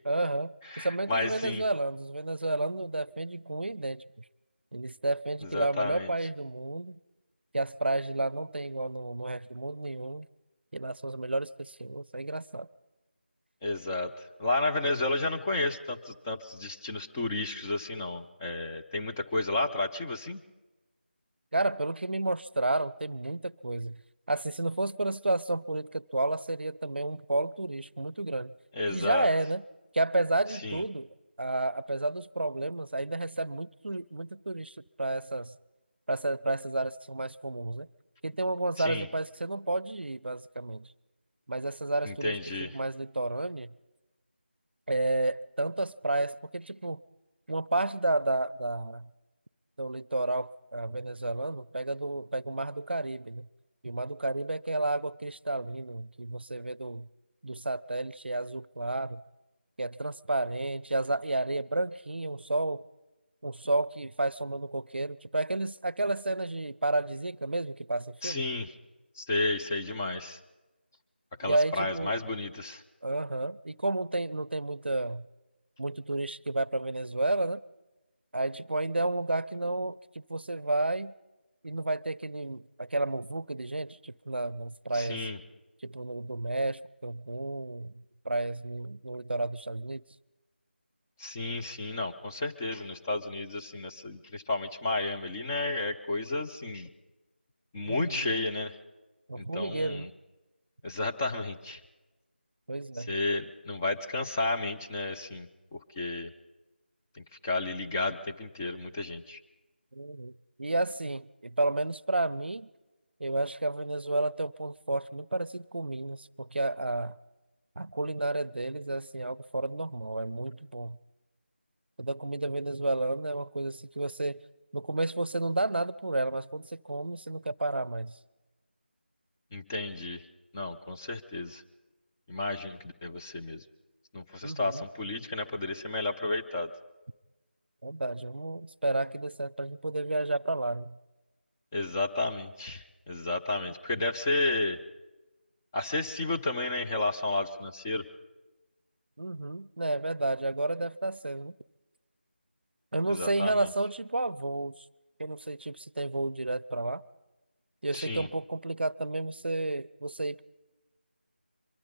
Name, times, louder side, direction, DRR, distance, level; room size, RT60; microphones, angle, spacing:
voice 1, 0.0-4.0 4.7-7.0 7.5-10.3 10.7-12.7 21.5-24.0 24.3-28.5 28.9-29.6 29.9-31.1 31.4-35.6 36.1-37.9 38.2-40.9 41.5-42.4 42.7-43.7 44.9-47.0 47.5-49.1 49.8-53.5 53.8-57.1 57.4-59.2 59.8-62.8 63.4-68.4 71.4-72.1 73.0-75.3 75.8-77.6 78.3-81.1 81.6-85.3 85.8-87.9 88.2-90.0 97.9-98.3 99.3-100.1 102.7-103.2 109.9-110.3 110.6-112.7 113.2-117.2 117.8-121.0 122.0-124.4 124.7-128.2 134.4-134.8 137.8-141.0 149.2-151.6 152.9-154.9 155.2-157.0 157.8-160.4, right 2 dB, 70° right, 21 dB, 0.6 m, -31 dB
voice 2, 0.7-1.6 5.4-6.1 13.6-20.4 28.7-29.3 30.6-30.8 38.8-39.1 42.0-42.7 68.2-68.7 69.2-70.4 71.4-72.8 84.9-85.4 91.2-96.9 97.7-98.8 99.3-100.1 100.8-101.8 103.0-106.3 107.1-109.4 129.5-130.2 130.5-131.6 132.3-133.6 134.1-136.7 141.7-144.8 145.7-148.0 153.1-153.7 157.9-158.3, left 2 dB, 15° left, 3 dB, 0.6 m, -32 dB
23.5 x 22.5 x 5.4 m, 1.1 s
figure-of-eight pair, 165°, 6 cm